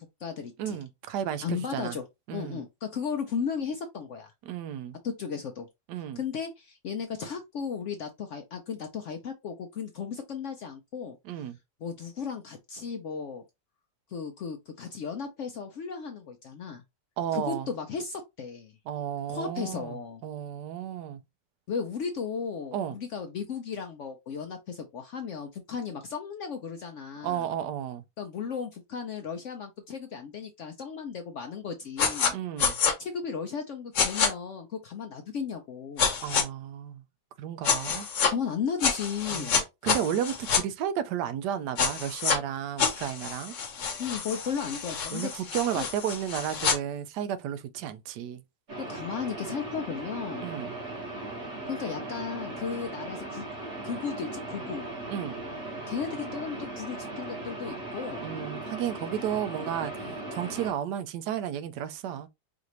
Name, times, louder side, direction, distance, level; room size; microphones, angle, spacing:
voice 1, 0.0-0.8 1.4-2.0 2.3-4.3 5.0-5.7 6.2-11.5 11.8-13.4 14.1-16.8 17.3-18.7 19.3-20.2 21.7-27.4 28.2-32.3 33.0-36.2 38.2-39.6 44.0-45.9 48.9-50.5 51.7-53.5 53.8-54.8 55.9-58.3 60.0-60.1, left 6 dB, 70° left, 0.7 m, -35 dB
voice 2, 0.6-2.0 2.3-2.6 4.5-5.0 5.9-6.2 11.2-11.6 17.2-17.7 18.9-21.2 22.7-23.0 27.2-28.0 32.3-32.8 36.2-37.0 37.4-38.1 39.3-39.5 39.8-43.5 45.1-48.4 50.4-50.7 55.1-55.4 58.2-62.3, right 10 dB, 85° right, 1.2 m, -33 dB
sound 1, 32.0-32.3 32.6-32.9 34.0-34.3 36.0-36.4 37.6-38.3 38.8-40.6 41.8-42.4 42.8-46.8, left 6 dB, 55° left, 1.1 m, -27 dB
sound 2, 48.7-60.7, right 2 dB, 45° right, 1.8 m, -38 dB
4.9 x 2.6 x 3.0 m
omnidirectional pair, 1.8 m